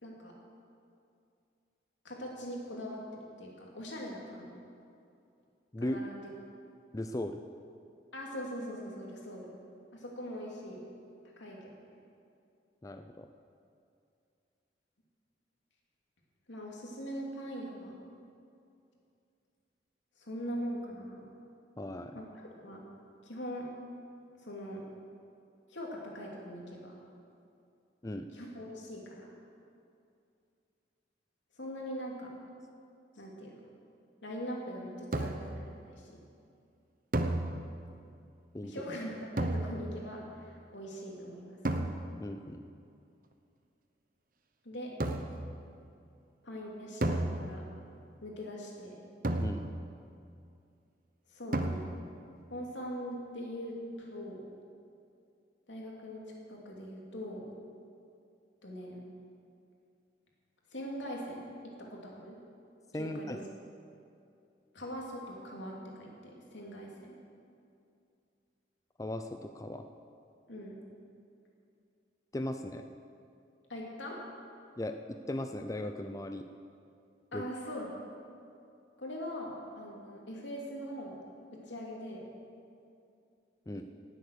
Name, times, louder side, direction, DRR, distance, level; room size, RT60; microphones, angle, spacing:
voice 1, 0.0-0.3 2.0-3.0 3.4-4.5 5.8-6.3 8.1-9.5 9.9-10.8 11.4-11.7 16.5-18.0 20.2-21.2 22.1-22.8 23.2-23.7 24.4-24.9 25.7-27.0 28.3-29.3 31.6-32.3 33.2-33.6 34.2-36.2 38.6-41.6 44.6-44.9 46.4-47.6 48.2-48.9 51.3-51.9 52.5-54.4 55.7-56.2 56.5-57.4 58.6-59.0 60.7-61.5 61.8-62.4 63.0-63.5 64.7-67.2 70.5-70.8 73.7-74.2 77.3-78.0 79.0-81.2 81.5-82.2, equal, 90° left, -2 dB, 2.9 m, -41 dB
voice 2, 6.9-7.4 12.8-13.3 21.8-22.2 28.0-28.3 38.5-38.7 42.2-42.6 49.4-49.6 62.9-63.4 69.0-69.8 72.3-72.8 74.8-75.0 75.3-76.5 77.3-77.4 83.7-83.8, left 1 dB, 20° left, 7 dB, 0.4 m, -37 dB
sound 1, 35.1-35.7 37.1-38.0 39.4-40.1 41.7-42.4 45.0-45.6 47.0-47.9 49.2-50.0 51.5-52.2, right 1 dB, 50° right, 0.8 m, -33 dB
18.5 x 7.9 x 6.8 m, 2.5 s
head